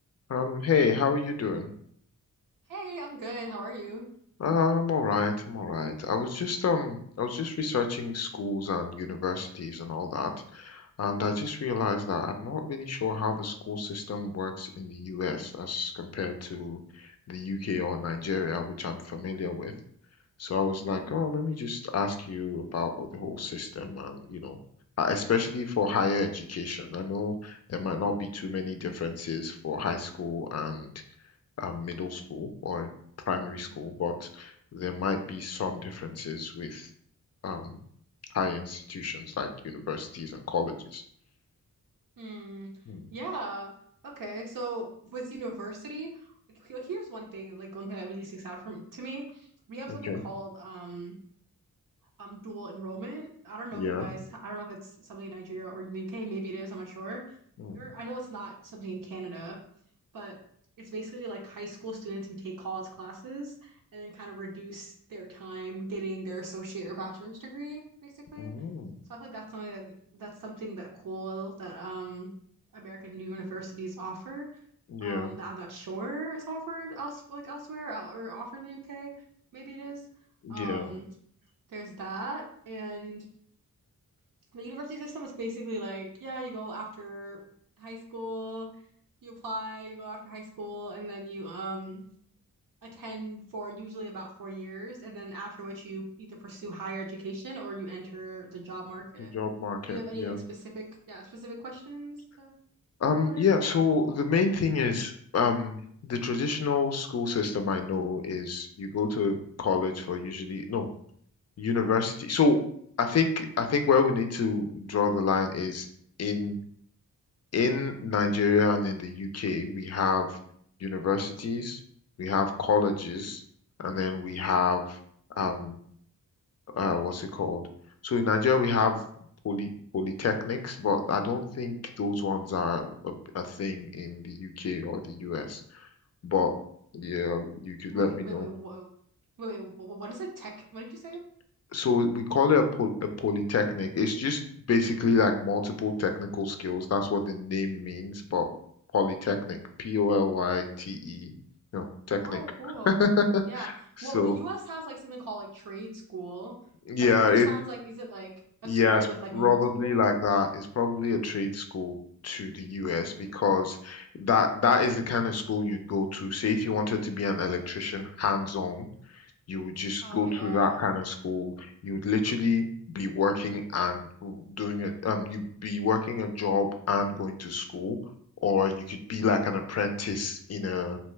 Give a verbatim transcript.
Um, hey, how are you doing? Hey, I'm good. How are you? Uh, I'm all right. I'm all right. I was just um, I was just researching schools and universities and all that, and I just realized that I'm not really sure how the school system works in the U S as compared to the U K or Nigeria, which I'm familiar with. So I was like, oh, let me just ask you about the whole system and, you know, uh, especially for higher education. I know there might not be too many differences for high school and um, middle school or primary school, but there might be some differences with um, higher institutions like universities and colleges. Hmm. Hmm. Yeah. Okay. So with university, like, here's one thing, like one thing that really sticks out from to me. We have something Okay. called um um dual enrollment. I don't know if you Yeah. guys, I don't know if it's something in Nigeria or in the U K. Maybe it is. I'm not sure. Mm. Here, I know it's not something in Canada, but it's basically like high school students who take college classes and then kind of reduce their time getting their associate or bachelor's degree, basically. Mm. So I feel like that's something that that's something that cool that um American universities offer. Yeah. Um, that I'm not sure is offered else like elsewhere uh, or offered in the U K. Maybe it is. Yeah. Um, there's that, and the university system is basically like, yeah, you go after high school, you apply, you go after high school, and then you um attend for usually about four years, and then after which you either pursue higher education or you enter the job market. Job Do you market. have any like Yeah. specific, yeah, specific questions uh, Um, about it? yeah, so the main thing is um, the traditional school system I know is you go to college for usually, no, university. So I think I think where we need to draw the line is in in Nigeria and in the U K, we have universities, we have colleges, and then we have um, uh, what's it called? So in Nigeria we have poly polytechnics, but I don't think those ones are a, a thing in the U K or the U S. But yeah, you could let Wait, me wait, wait, know. whoa. Wait, wait, wh- what is it? Tech? What did you say? So we call it a, poly a polytechnic. It's just basically like multiple technical skills. That's what the name means. But polytechnic, P O L Y T E, no, Oh, technic. cool. Yeah. Well, the So U S has like something called like trade school, but yeah, yours it sounds like, is it like a yeah, school it's with like probably multiple? like that. It's probably a trade school to the U S because that that is the kind of school you'd go to. Say if you wanted to be an electrician hands-on, you would just go to that kind of Oh, school. You would literally be working and doing it. Um, you'd be working a job and going to school, or you could be like an apprentice in a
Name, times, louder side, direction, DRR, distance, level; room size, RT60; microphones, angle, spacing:
voice 1, 0.3-1.7 4.4-19.7 20.4-24.6 25.0-30.9 31.6-32.9 33.3-36.9 37.4-37.8 38.3-41.0 42.9-43.1 50.0-50.2 53.7-54.1 57.6-57.9 68.4-68.9 74.9-75.3 80.4-80.9 99.3-100.4 103.0-110.9 111.6-112.6 113.0-115.9 116.2-116.6 117.5-120.4 120.8-121.8 122.2-123.4 123.8-125.0 125.4-125.8 126.7-127.6 128.0-129.0 129.4-135.9 136.2-136.5 136.9-138.5 141.7-144.4 144.7-148.5 148.9-151.3 151.7-152.4 152.9-153.7 154.0-154.3 156.9-157.5 158.6-159.1 159.3-161.9 162.2-168.9 169.1-178.0 178.4-181.0, left 5 dB, 45° left, 6 dB, 0.4 m, -28 dB
voice 2, 2.7-4.1 20.8-21.1 33.6-33.8 42.2-42.7 43.1-43.7 44.0-46.3 46.6-51.2 52.2-57.4 57.7-59.6 60.1-60.4 60.8-68.5 69.1-72.3 72.7-74.5 75.0-79.1 79.5-80.1 80.5-81.1 81.7-83.3 84.5-87.4 87.8-88.7 89.2-92.0 92.8-99.3 99.9-102.5 103.1-103.5 137.9-138.9 139.4-141.2 152.2-153.0 153.4-153.7 154.0-156.6 156.9-158.3 158.6-160.1 163.1-163.3 170.0-170.8, right 2 dB, 65° right, 0 dB, 0.6 m, -39 dB
2.7 x 2.2 x 3.1 m, 0.65 s
wide cardioid pair, 75°, 36 cm